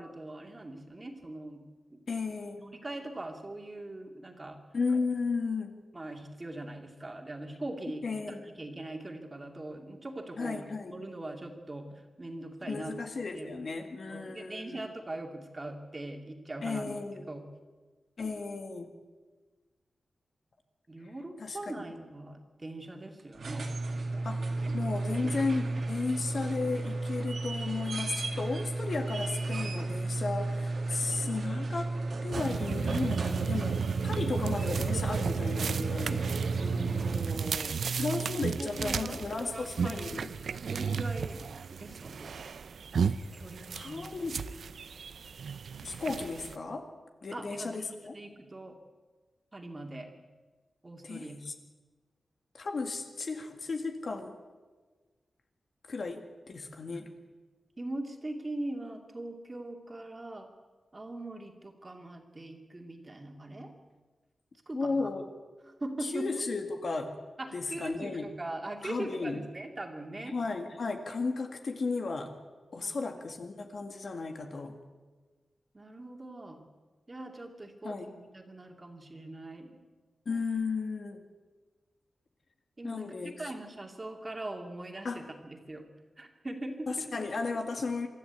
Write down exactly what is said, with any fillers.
とあれなんですよね、そのえ乗り換えとかそういうなんか、ー、うーん、まあ必要じゃないですか。で、あの飛行機で行かなきゃいえけない距離とかだと、ちょこちょー、はこいはい。乗るのはちょっとめんどくさいなと難しいですよ思って、ね。うそうで、電車ーん、とかよく使って行っちゃうえ派なんですけー、ど、えー、ヨーロッパ内確かに。は電車ですよね。あ、もう全然電車で行けると思います。ちょっとオーストリアからスペインの電車、つながってはいないのかな。でも、パリとかまでは電車あるみたいなんで、あの、フランスまで行っちゃったら、本当フランスとスペイン、どれぐらいですかね、距離的には。パリ、飛行機ですかで、あ、いや、電車ですか？電車で行くとパリまで、オーストリア。電車、多分なな、はちじかんくらいですかね。気持ち的には東京から青森とかまで行くみたいな、あれ着くかな。もう、九州とかであ、九すかね。州とか、あ、九多州とかです分、ね、多分ね。はい、はい、感覚的には、おそらくそんな感じじゃないかと。なるほど。じゃあちょっと飛行機乗りはい。たくなるかもしれない。うーん。今なんか世なんで、界の車窓からを思い出してたんあ、ですよ。確かに、あれ私も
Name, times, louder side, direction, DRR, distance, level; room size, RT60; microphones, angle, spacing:
voice 1, 0.0-1.6 1.9-2.0 2.6-4.6 5.9-10.6 10.9-11.9 12.2-12.9 13.3-13.5 14.1-17.4 20.9-24.3 24.6-25.4 36.6-37.8 38.1-38.3 38.6-40.2 40.7-42.3 43.3-44.0 47.3-47.9 48.1-48.8 49.5-50.1 50.8-51.4 57.8-60.5 60.9-63.7 64.7-65.1 65.7-66.3 67.4-70.4 72.7-73.0 75.7-76.6 77.1-79.8 82.8-85.8 86.2-87.2, right 2 dB, 25° right, 3 dB, 2.5 m, -41 dB
voice 2, 2.1-2.6 4.7-5.7 8.0-8.4 10.4-11.0 12.6-14.8 16.6-17.2 18.2-18.9 21.4-21.6 24.2-24.4 24.7-31.9 32.2-36.3 38.0-40.3 43.7-44.4 45.8-46.9 47.2-48.1 51.0-51.5 52.5-54.3 55.9-57.1 64.7-65.2 66.0-67.1 67.5-68.3 68.8-69.5 70.3-72.3 72.7-74.8 77.8-78.1 80.3-81.2 82.8-83.3 85.0-85.3 86.9-88.1, left 4 dB, 55° left, 5 dB, 2.0 m, -34 dB
sound 1, 23.2-37.6 39.3-39.4, right 2 dB, 60° right, 2.2 m, -34 dB
sound 2, 32.3-46.6, right 6 dB, 80° right, 0.6 m, -33 dB
25.0 x 13.0 x 8.3 m, 1.3 s
wide cardioid pair, 110°, 0 cm